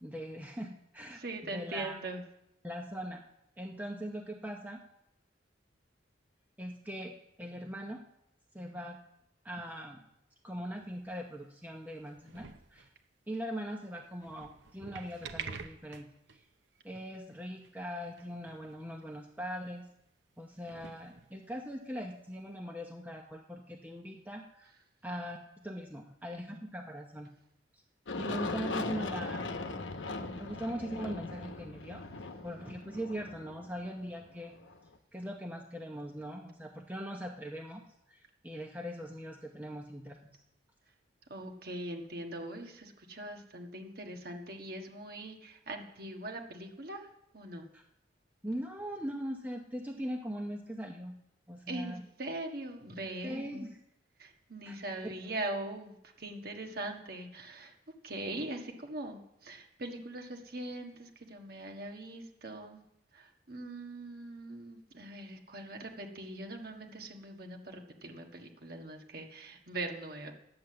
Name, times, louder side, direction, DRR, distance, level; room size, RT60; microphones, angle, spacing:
voice 1, 0.0-1.2 1.5-1.9 2.6-3.2 3.6-4.8 6.6-8.0 8.5-9.0 9.4-10.0 10.4-12.9 13.3-16.4 16.8-19.9 20.4-25.4 25.6-27.3 28.2-29.6 30.4-34.5 35.1-37.8 38.1-40.3 47.7-47.8 48.4-51.2 51.5-52.0 53.2-53.8 54.6-54.8 55.0-55.1, equal, 10° right, 2 dB, 0.8 m, -41 dB
voice 2, 1.1-2.2 41.3-47.0 47.3-47.6 51.7-53.7 54.2-57.7 58.0-62.8 63.1-70.3, right 2 dB, 55° right, 3 dB, 1.5 m, -41 dB
sound 1, 10.8-11.4 12.0-12.9 14.0-16.4 16.7-16.8 17.3-17.4 17.6-17.7 18.0-18.8 19.0-19.1 20.0-20.1 20.5-21.7 22.5-22.6, right 5 dB, 75° right, 0.8 m, -48 dB
Aircraft, 28.1-34.8, left 3 dB, 90° left, 0.9 m, -39 dB
10.5 x 7.7 x 7.7 m, 0.80 s
head